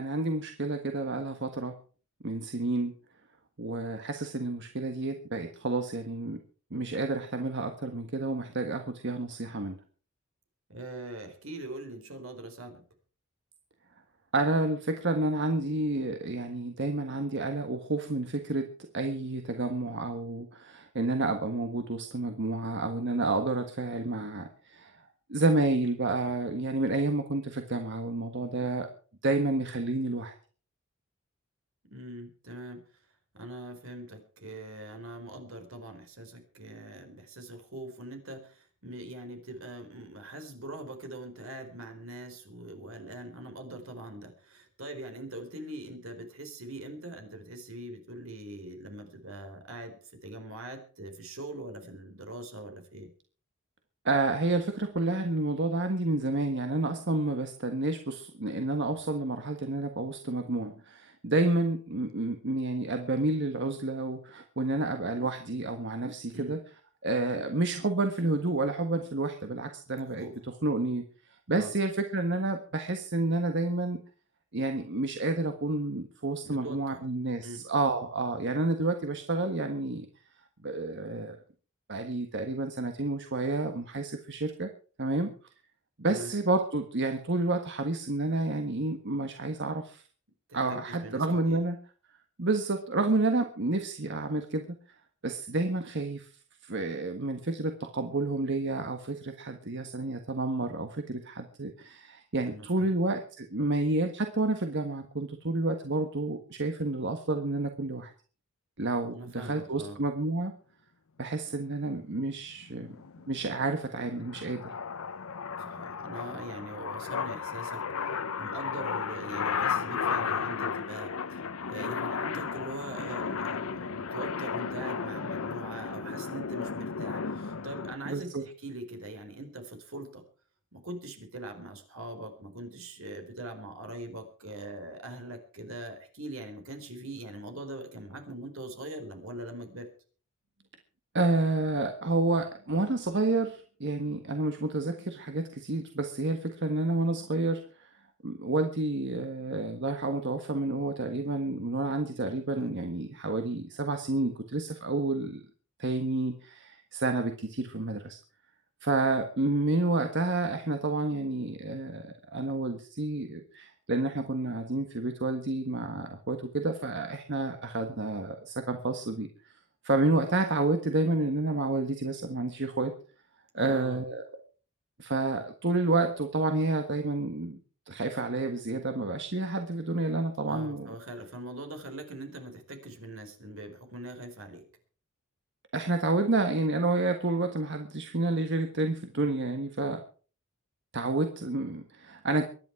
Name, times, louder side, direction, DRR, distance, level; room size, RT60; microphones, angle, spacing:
voice 1, 0.0-1.7 2.2-2.9 3.6-6.4 6.7-9.8 14.3-18.7 18.9-24.9 25.3-28.9 29.2-30.3 54.0-66.6 67.0-70.3 70.6-71.0 71.5-74.0 74.5-80.1 80.6-81.4 81.9-84.7 85.0-85.3 86.0-90.0 90.5-91.8 92.4-94.7 95.2-96.3 96.6-108.1 108.8-110.5 111.2-113.0 113.3-114.7 128.0-128.4 141.1-147.6 148.2-155.4 155.8-158.2 158.8-169.3 169.8-172.9 173.5-174.2 175.0-177.6 177.9-180.9 185.7-190.0 190.9-192.4, right 2 dB, 60° right, 6 dB, 1.5 m, -29 dB
voice 2, 10.7-12.8 31.9-32.8 33.3-50.0 50.2-53.1 66.3-66.6 70.2-70.3 71.6-71.7 76.4-77.0 77.4-77.6 86.1-86.3 90.5-91.6 102.5-103.0 109.1-110.0 115.6-118.1 118.4-121.4 121.7-130.2 130.7-139.9 152.5-152.7 173.6-174.0 180.5-184.6, right 1 dB, 75° right, 6 dB, 4.6 m, -42 dB
sound 1, 112.6-128.0, left 6 dB, 90° left, 0.7 m, -34 dB
23.0 x 10.5 x 4.8 m, 0.41 s
head